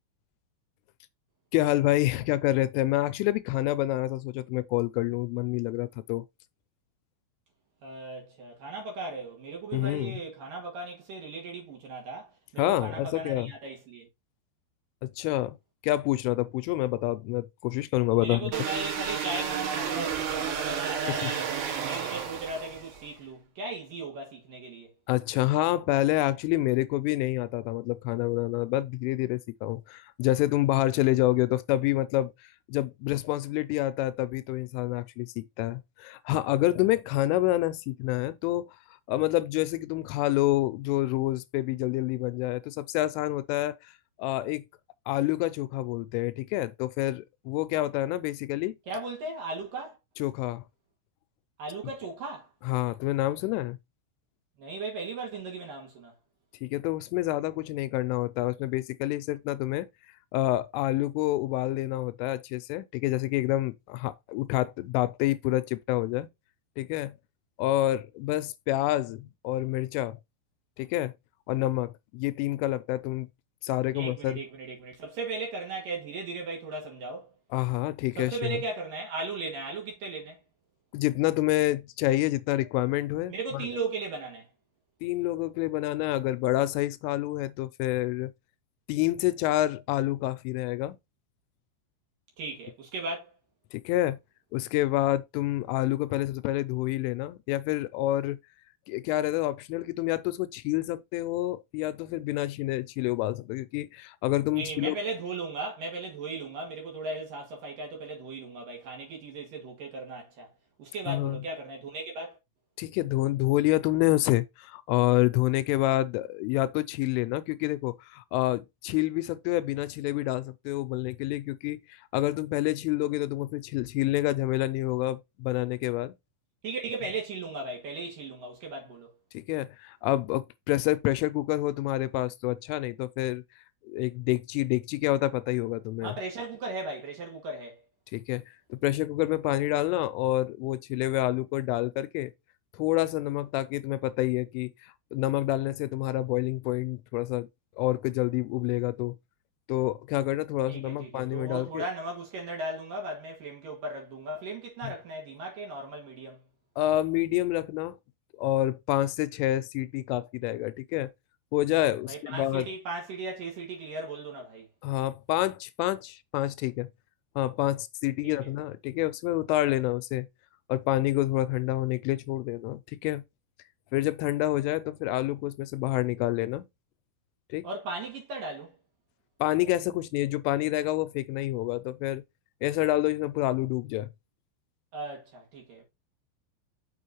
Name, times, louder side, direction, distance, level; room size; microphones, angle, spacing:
voice 1, 1.5-6.2 9.7-10.2 12.6-13.5 15.0-15.6 15.8-18.5 21.1-21.3 25.1-32.3 32.7-38.7 39.1-43.9 44.2-44.6 45.1-48.7 50.2-50.6 52.7-53.8 56.6-59.9 60.3-66.3 66.8-67.2 67.6-70.2 70.8-71.1 71.5-73.3 73.6-74.4 77.5-78.3 80.9-83.7 85.0-88.3 88.9-91.0 93.7-94.2 94.5-98.4 98.9-105.0 111.1-111.4 112.8-126.1 129.5-133.4 133.8-136.1 138.1-142.3 142.7-147.5 147.8-149.2 149.7-151.9 154.8-154.9 156.8-158.0 158.4-161.1 161.5-162.7 164.8-166.9 167.4-170.3 170.7-173.2 173.9-176.7 177.5-177.7 179.4-182.2 182.6-184.1, left 16 dB, 85° left, 3.0 m, -28 dB
voice 2, 7.8-14.1 18.1-24.9 48.9-50.0 51.6-52.5 54.6-56.1 73.9-77.3 78.1-80.4 83.3-84.5 92.4-93.4 104.5-110.5 110.8-112.4 126.6-129.1 136.0-137.8 150.7-156.4 162.1-164.7 168.2-168.5 177.6-178.8 184.9-185.8, right 3 dB, 55° right, 3.0 m, -37 dB
sound 1, 18.5-23.1, right 8 dB, 75° right, 4.1 m, -32 dB
6.9 x 6.1 x 2.9 m
omnidirectional pair, 5.7 m